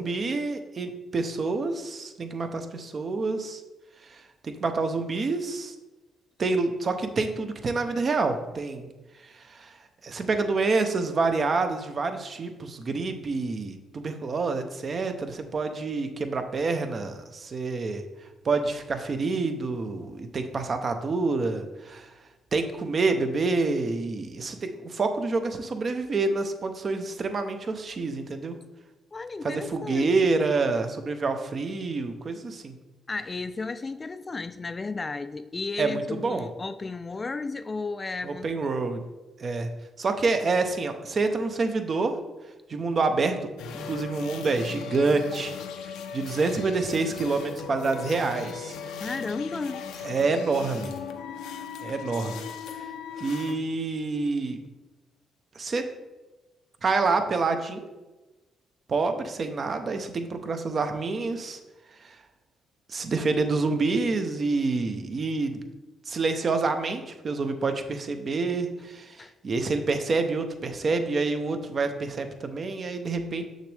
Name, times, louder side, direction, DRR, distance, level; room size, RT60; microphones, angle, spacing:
voice 1, 0.0-3.6 4.0-5.7 6.4-8.9 9.2-9.7 10.0-18.0 18.4-22.1 22.5-28.6 29.4-32.7 35.8-36.5 38.2-39.0 39.4-39.7 40.0-42.2 42.7-45.6 46.1-48.8 50.0-50.9 51.8-52.5 53.2-54.6 55.6-55.8 56.8-57.9 58.9-61.6 62.0-62.2 62.9-65.6 66.1-73.4, right 3 dB, 45° right, 7 dB, 0.7 m, -27 dB
voice 2, 29.1-30.4 33.1-38.5 49.0-49.9 69.2-69.3, left 3 dB, 25° left, 12 dB, 0.3 m, -34 dB
sound 1, 43.6-53.5, left 7 dB, 90° left, 0.6 m, -38 dB
6.4 x 6.2 x 3.3 m, 1.1 s
cardioid pair, 90°, 0 cm